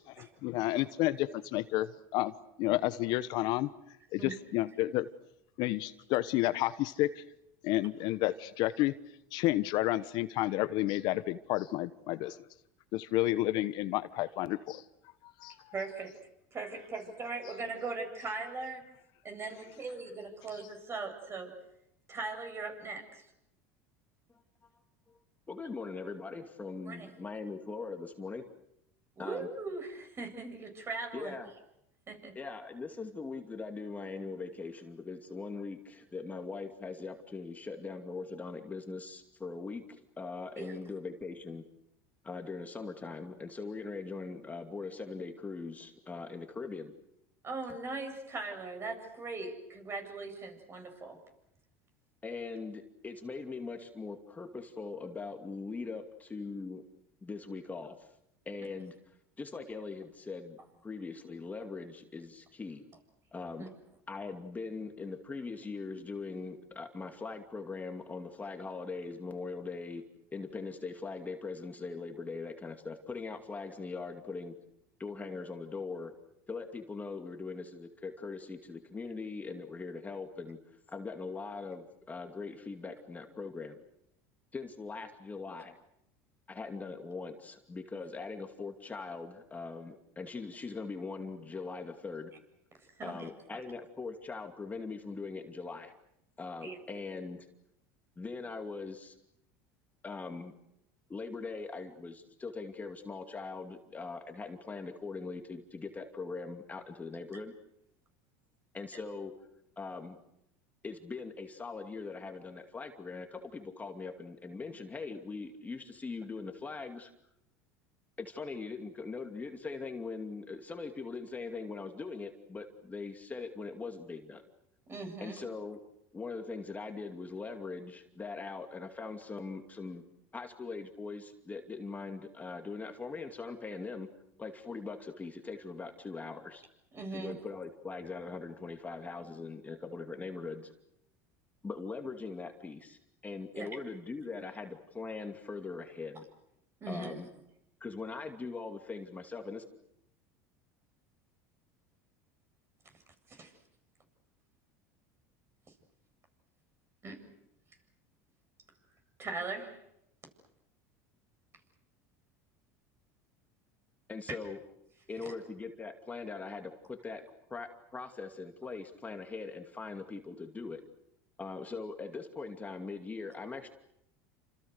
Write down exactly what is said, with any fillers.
You know, and it's been a difference maker. Um, you know, as the years gone on, it just you know, they're, they're, you know, you start seeing that hockey stick and and that trajectory change right around the same time that I really made that a big part of my my business. Just really living in my pipeline report. Perfect, perfect, perfect. All right, we're gonna go to Tyler, and then Katie, you're gonna close us out. So, Tyler, you're up next. Well, good morning, everybody, from morning. Miami, Florida this morning. Um, You're traveling. Yeah, yeah. This is the week that I do my annual vacation because it's the one week that my wife has the opportunity to shut down her orthodontic business for a week uh, and do a vacation uh, during the summertime. And so we're getting ready to join uh, board a seven-day cruise uh, in the Caribbean. Oh, nice, Tyler. That's great. Congratulations. Wonderful. And it's made me much more purposeful about the lead up to this week off. And just like Ellie had said previously, leverage is key. Um, I had been in the previous years doing uh, my flag program on the flag holidays, Memorial Day, Independence Day, Flag Day, President's Day, Labor Day, that kind of stuff, putting out flags in the yard and putting door hangers on the door to let people know that we were doing this as a courtesy to the community and that we're here to help. And I've gotten a lot of uh, great feedback from that program. Since last July, I hadn't done it once because adding a fourth child, um, and she's, she's going to be one July the third, um, adding that fourth child prevented me from doing it in July. Um, and then I was, um, Labor Day, I was still taking care of a small child uh, and hadn't planned accordingly to, to get that program out into the neighborhood. And so um, it's been a solid year that I haven't done that flag program. And a couple people called me up and, and mentioned, hey, we used to see you doing the flags. It's funny, you didn't know, you didn't say anything when, uh, some of these people didn't say anything when I was doing it, but they said it when it wasn't being done. Mm-hmm. And so one of the things that I did was leverage that out, and I found some, some high school age boys that didn't mind uh, doing that for me. And so I'm paying them like forty bucks a piece. It takes them about two hours. Mm-hmm. To go and put all these flags out of one hundred twenty-five houses in, in a couple different neighborhoods. But leveraging that piece. And in order to do that, I had to plan further ahead. Because mm-hmm. um, when I do all the things myself, and this. Tyler? And so, in order to get that planned out, I had to put that process in place, plan ahead, and find the people to do it. Uh, so at this point in time, mid-year, I'm actually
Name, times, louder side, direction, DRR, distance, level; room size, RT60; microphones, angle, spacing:
voice 1, 0.1-2.3 2.6-3.7 4.1-5.1 5.6-7.2 7.6-8.9 9.3-12.4 12.9-14.8 15.4-15.5, left 16 dB, 60° left, 13 dB, 1.1 m, -30 dB
voice 2, 15.7-16.1 16.5-18.8 19.2-21.5 22.1-23.2 26.9-27.1 29.2-31.4 32.1-32.3 40.6-40.7 47.4-51.2 63.6-63.7 93.0-93.1 96.6-96.8 124.9-125.4 136.9-137.3 143.5-143.7 146.8-147.1 153.3-153.5 157.0-157.2 159.2-159.8 165.2-165.3, right 3 dB, 30° right, 6 dB, 7.9 m, -39 dB
voice 3, 25.5-28.5 29.2-29.5 31.1-31.5 32.3-41.6 42.2-46.9 52.2-56.8 57.2-58.1 58.5-59.0 59.4-62.8 63.3-63.7 64.1-70.0 70.3-74.5 75.0-76.1 76.5-80.6 80.9-83.8 84.5-85.7 86.5-92.3 93.0-95.9 96.4-97.5 98.2-99.2 100.0-100.5 101.1-107.5 108.7-109.3 109.8-110.2 110.8-117.1 118.2-124.4 125.2-125.8 126.1-130.0 130.3-134.1 134.4-136.6 137.1-140.7 141.6-146.3 146.9-147.3 147.8-149.6 164.1-164.6 165.1-167.2 167.5-170.8 171.4-173.7, left 4 dB, 20° left, 5 dB, 2.4 m, -41 dB
29.5 x 27.0 x 6.8 m, 0.81 s
supercardioid pair, 100°, 8 cm